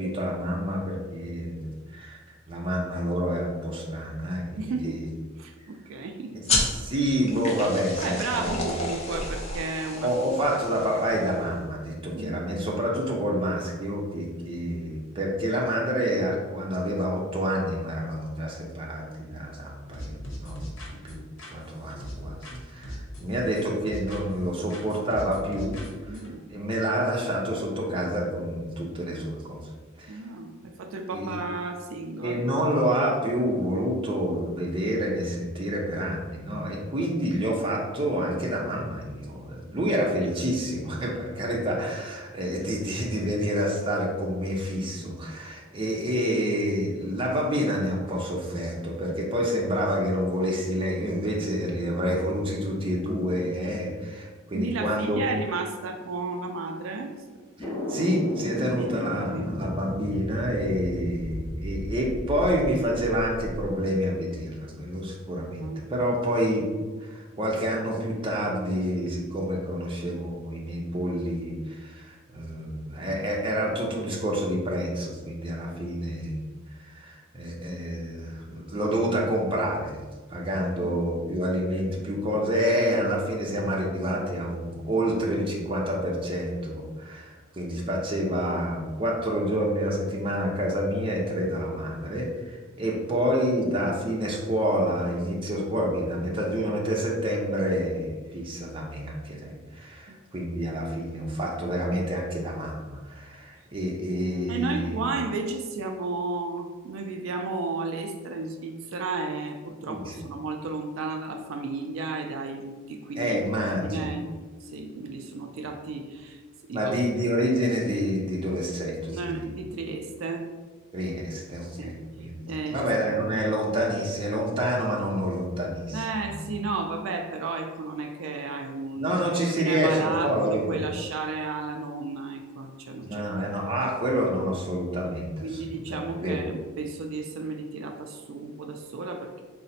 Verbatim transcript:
Aiuto la mamma perché la mamma loro era un po' strana, e quindi Ok. sì, boh, vabbè, È bravo senti. comunque perché Ho, ho fatto da papà e da mamma, detto chiaramente, soprattutto col maschio, che- che- perché la madre eh, quando aveva otto anni, ma eravamo già separati da, da un paio di no, di più, quattro anni quasi, mi ha detto che non lo sopportava più e me l'ha lasciato sotto casa con tutte le sue cose. no, hai fatto il E, papà e single. non lo ha più voluto vedere né sentire per anni, no? E quindi gli ho fatto anche da mamma io. Lui era felicissimo, eh, per carità, eh, di, di- di venire a stare con me fisso. E, e la bambina ne ha un po' sofferto perché poi sembrava che lo volessi lei, io invece li avrei voluti tutti e due. eh. Quindi Quindi la figlia è quando rimasta con la madre? sì, si è tenuta la, la bambina e, e- e poi mi faceva anche problemi a vederla, quello sicuramente. Però poi qualche anno più tardi, siccome conoscevo i miei polli, eh, e- e- era tutto un discorso di prezzo, quindi alla fine eh, eh, l'ho dovuta comprare, pagando più alimenti, più cose, e alla fine siamo arrivati a un- oltre il cinquanta per cento, quindi faceva quattro giorni a settimana a casa mia e tre dalla madre, e poi da fine scuola, inizio scuola, quindi da metà giugno a metà settembre, fissa da me anche lei. Quindi alla fine ho fatto veramente anche da mamma. E noi qua E, invece siamo, noi viviamo all'estero in Svizzera e e- purtroppo sì. sono molto lontana dalla famiglia e dai lutti, Eh, quindi alla immagino. fine sì, me li sono tirati i Ma di, di bambini. origine di, di dove sei tu? Eh, di Di Trieste, Trieste, sì. ok. Quindi, Eh, ci vabbè, dai, non è siamo- lontanissimo, è lontano ma non lontanissimo. eh sì, no, vabbè, però ecco, non è che hai un No, non ci si bambino riesce malato, li puoi fuori. lasciare alla nonna, ecco, cioè non c'è No, eh, no, ah, quello no, assolutamente, quindi diciamo assolutamente. che penso di essermeli tirata su un po' da sola perché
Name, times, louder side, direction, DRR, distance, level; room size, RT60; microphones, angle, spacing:
voice 1, 0.0-2.2 2.5-5.1 6.3-8.7 9.9-20.6 20.9-21.2 21.5-22.4 22.7-26.2 26.5-29.6 30.0-30.2 31.1-31.4 32.2-55.2 57.6-66.6 67.0-76.5 76.8-105.0 109.9-110.1 113.2-114.2 116.7-119.7 120.9-126.5 129.0-130.8 133.0-135.6 135.9-136.4, equal, 25° right, -2 dB, 0.6 m, -28 dB
voice 2, 4.6-5.0 5.4-6.4 8.0-10.1 11.0-11.1 12.1-12.4 26.1-26.4 30.1-32.4 54.5-57.2 57.8-58.0 58.6-59.5 65.6-65.9 80.8-80.9 100.1-100.2 104.5-113.4 113.8-114.3 114.6-116.4 116.7-116.9 119.1-120.5 121.8-122.0 122.5-122.9 125.9-129.2 129.5-133.3 133.8-134.2 135.4-139.4, right 3 dB, 80° right, 5 dB, 0.4 m, -33 dB
sound 1, 6.4-11.5, left 2 dB, 35° left, 0.6 m, -31 dB
sound 2, 19.9-22.6 22.8-24.4 24.7-26.3, equal, 65° left, 0.9 m, -39 dB
sound 3, 57.6-63.7, left 1 dB, 5° left, 1.0 m, -34 dB
3.9 x 2.1 x 4.1 m, 1.4 s
head